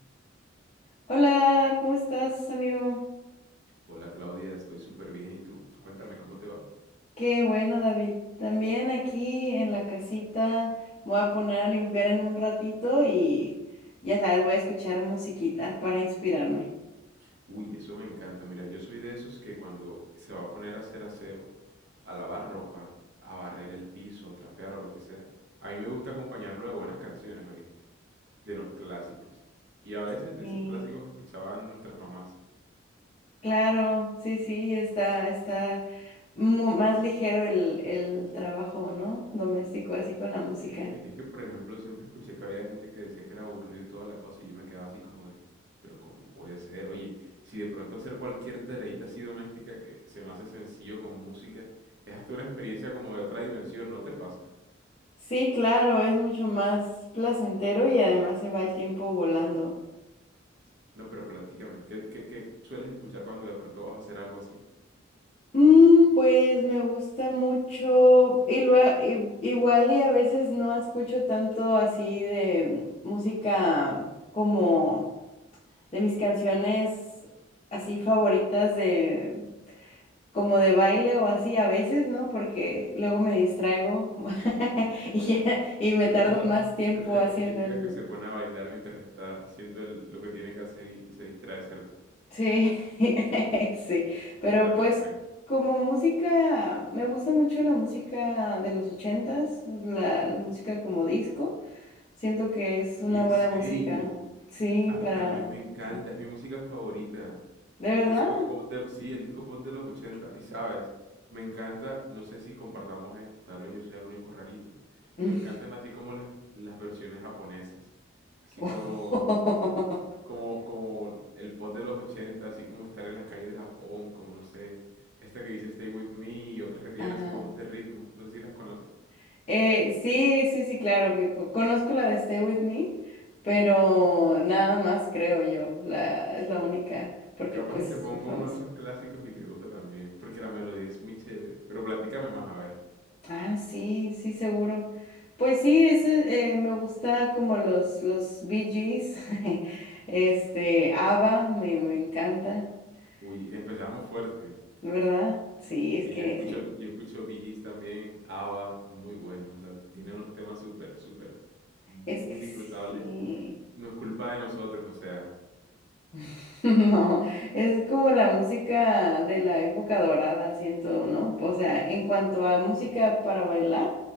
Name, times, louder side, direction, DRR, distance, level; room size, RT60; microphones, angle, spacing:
voice 1, 1.1-3.0 7.2-10.7 11.1-13.6 14.0-16.7 30.4-30.9 33.4-40.9 55.3-56.9 57.1-59.7 65.5-74.1 74.3-75.1 75.9-76.9 77.7-79.4 79.8-79.9 80.3-88.0 92.3-95.0 95.5-101.5 102.2-104.1 104.5-105.5 105.9-106.0 107.8-108.5 115.2-115.4 118.6-118.8 119.1-120.0 127.0-127.4 129.5-133.2 133.4-137.1 137.4-137.8 138.3-138.5 143.2-144.8 145.4-152.7 154.8-156.6 162.1-162.2 162.9-163.5 166.1-173.9, left 2 dB, 30° left, -7 dB, 0.4 m, -25 dB
voice 2, 3.9-6.6 17.2-21.5 22.0-25.2 25.6-27.6 28.5-29.3 29.8-32.3 40.6-45.3 45.8-51.7 52.1-54.5 60.9-64.6 86.1-86.5 86.9-91.8 94.5-95.1 103.0-104.2 104.9-107.4 107.9-108.2 108.5-110.9 111.3-114.7 115.2-116.3 116.5-117.7 118.5-119.3 120.3-124.8 125.2-128.9 137.5-142.8 153.2-154.6 156.0-161.3 161.9-163.1 163.8-165.3, equal, 60° right, -3 dB, 0.8 m, -39 dB
3.0 x 2.0 x 2.5 m, 0.98 s
head